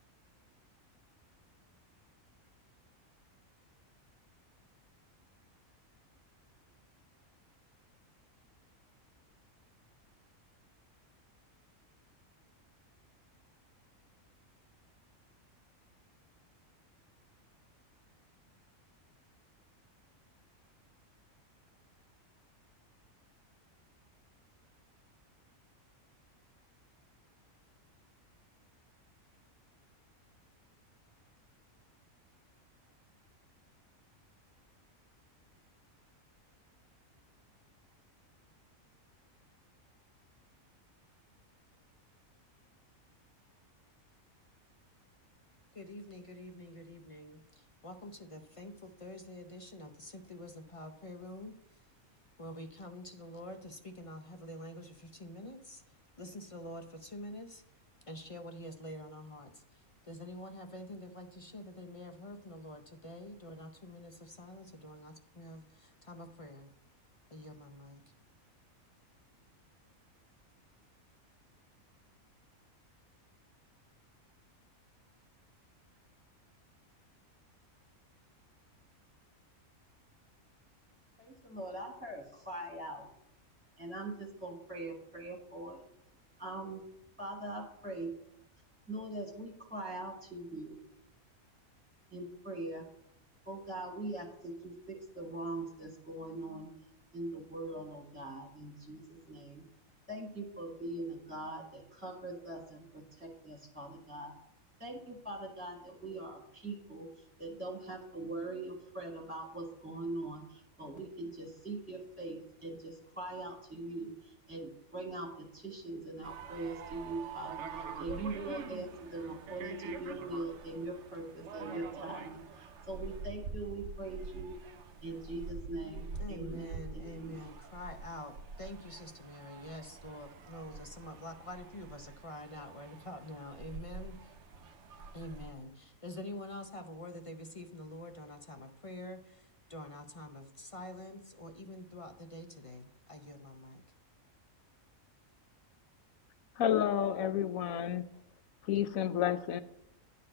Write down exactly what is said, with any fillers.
Good evening, good evening, good evening. Welcome to the Thankful Thursday edition of the Simply Wisdom Power Prayer Room, where we come to the Lord to speak in our heavenly language for fifteen minutes, listen to the Lord for two minutes, and share what he has laid on our hearts. Does anyone have anything they'd like to share that they may have heard from the Lord today during our two minutes of silence or during our time of prayer? I yield my mic. Lord, I heard cry out, and I'm just going to pray a prayer for it. Um, Father, I pray, Lord, as we cry out to you in prayer, oh God, we ask that you fix the wrongs that's going on in the world, oh God, in Jesus' name. Thank you for being a God that covers us and protects us, Father God. Thank you, Father God, that we are a people that don't have to worry or fret about what's going on, but we can just seek your face and just cry out to you and bring our petitions and our prayers to you, Father. And you will answer them according to your will and your purpose and your time. So we thank you and we praise you in Jesus' name. Amen. Amen. Amen. Cry out. Thank you, Sister Mary. Yes, Lord. No, there's some, quite a few of us are crying out right about now. Amen. Amen. Does anyone else have a word that they received from the Lord during our time of prayer, during our time of silence, or even throughout the day today? I yield my mic. Hello, everyone. Peace and blessings.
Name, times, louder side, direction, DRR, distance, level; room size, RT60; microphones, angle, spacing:
voice 1, 45.7-51.5 52.4-55.8 56.2-57.6 58.1-59.6 60.0-66.7 67.3-68.0 126.2-134.2 135.1-143.8, left 1 dB, 40° left, 6 dB, 0.5 m, -47 dB
voice 2, 81.2-83.1 83.8-85.8 86.4-86.8 87.2-88.1 88.9-90.8 92.1-92.8 93.4-96.7 97.1-99.6 100.1-104.3 104.8-107.1 107.4-124.5 125.0-127.5, right 2 dB, 10° right, -2 dB, 1.6 m, -42 dB
sound 1, 116.2-135.5, right 5 dB, 65° right, 0.9 m, -46 dB
voice 3, 146.6-148.0 148.6-149.6, left 10 dB, 75° left, 12 dB, 1.1 m, -30 dB
11.0 x 4.1 x 7.6 m, 0.78 s
omnidirectional pair, 1.5 m